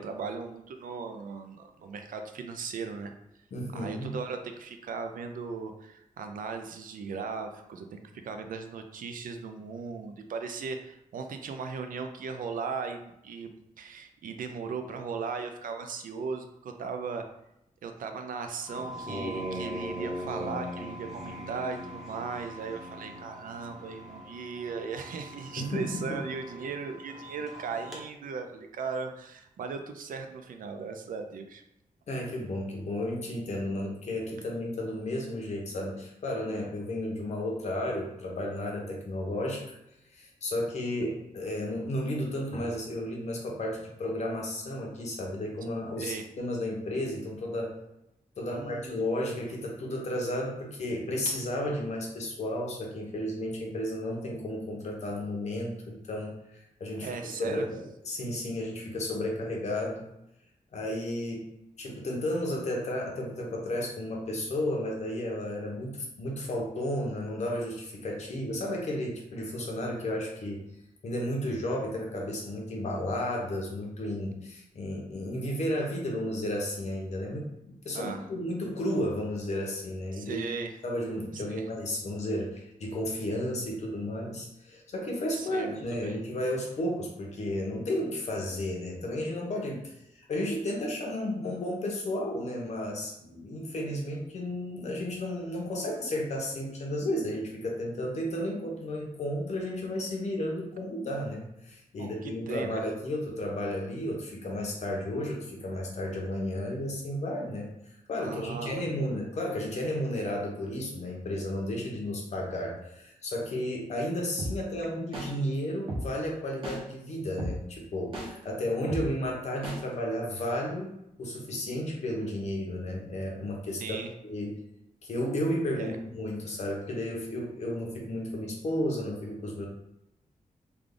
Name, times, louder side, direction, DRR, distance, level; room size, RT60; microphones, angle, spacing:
voice 1, 0.0-3.1 3.7-17.2 17.8-31.6 46.0-46.3 48.5-48.9 57.0-57.7 77.9-78.2 80.1-80.7 81.3-81.7 85.3-86.2 102.0-102.8 108.2-108.7 114.8-114.9 123.8-124.1 125.7-126.0, right 5 dB, 80° right, 6 dB, 0.4 m, -37 dB
voice 2, 3.5-4.1 25.6-26.2 32.1-39.6 40.1-47.8 48.4-60.0 60.7-61.5 61.8-70.7 71.0-80.4 80.8-107.7 108.1-124.0 124.2-124.6 125.0-129.7, left 1 dB, 55° left, -1 dB, 0.8 m, -33 dB
sound 1, 18.7-28.0, equal, ahead, 0.7 m, -40 dB
sound 2, 114.4-114.5 115.1-115.3 115.9-116.0 116.6-116.8 117.4-117.5 118.1-118.3 118.9-119.0 119.6-119.8, right 1 dB, 40° right, 0.9 m, -33 dB
3.4 x 2.3 x 3.7 m, 0.83 s
wide cardioid pair, 175°, 14 cm